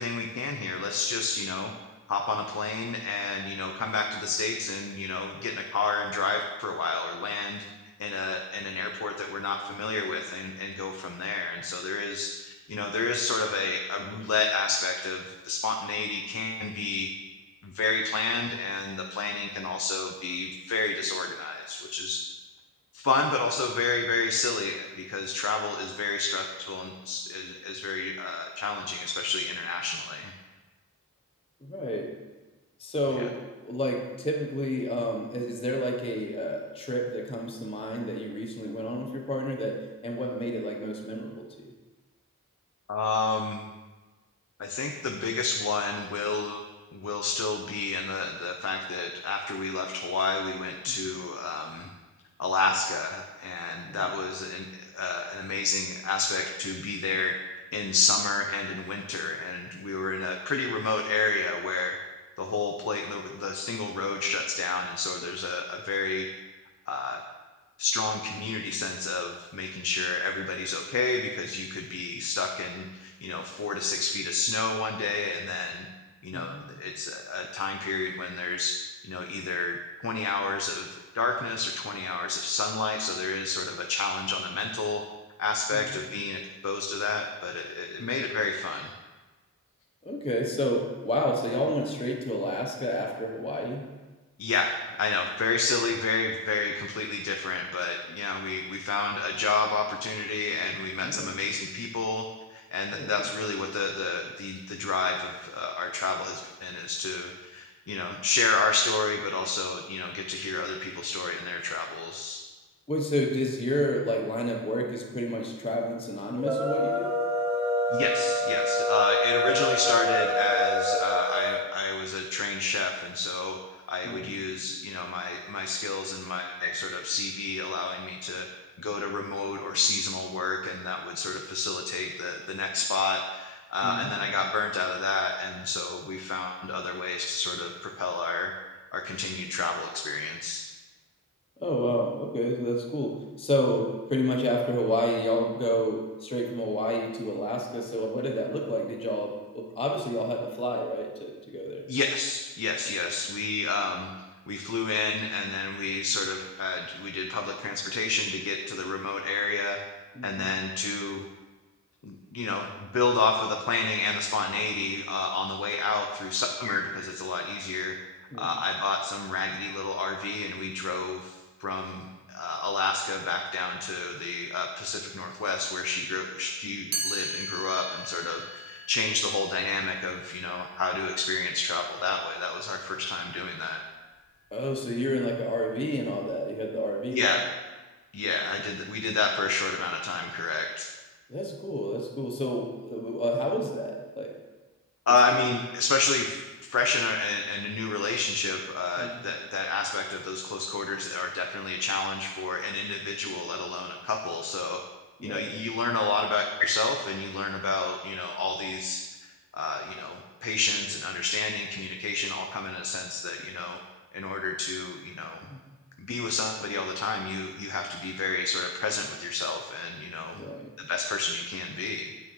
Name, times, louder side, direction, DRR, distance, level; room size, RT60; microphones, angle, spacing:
voice 1, 0.0-1.7 2.1-7.6 8.0-17.1 17.6-22.2 22.9-30.3 42.9-43.6 44.6-46.6 46.9-51.9 52.4-54.7 54.9-57.3 57.7-62.0 62.4-66.3 66.9-67.2 67.8-75.9 76.2-78.7 79.0-79.8 80.0-85.0 85.4-88.9 94.4-102.2 102.5-112.4 117.9-128.5 128.8-138.5 138.9-140.6 151.9-154.1 154.5-159.8 160.2-161.2 162.0-167.9 168.4-171.3 171.6-172.1 172.3-183.8 187.1-187.4 188.1-190.9 195.1-196.4 196.7-204.8 205.2-213.8 214.1-215.4 216.0-220.4 220.8-222.1, left 4 dB, 75° left, 3 dB, 0.6 m, -30 dB
voice 2, 31.6-32.1 32.8-41.7 53.9-54.1 76.3-76.7 85.7-85.9 90.0-93.9 101.0-101.3 102.9-103.3 112.9-117.2 124.0-124.3 133.8-134.1 141.6-151.9 160.2-160.5 168.3-168.5 184.5-187.4 191.3-194.4 195.3-195.4 199.0-199.2 205.2-205.5 215.4-215.6 220.4-220.7, equal, 25° left, 1 dB, 0.9 m, -30 dB
sound 1, 116.3-121.6, left 1 dB, 10° right, 0.7 m, -26 dB
Chime, 176.9-182.8, right 1 dB, 45° right, 0.7 m, -38 dB
9.2 x 9.0 x 3.2 m, 1.2 s
head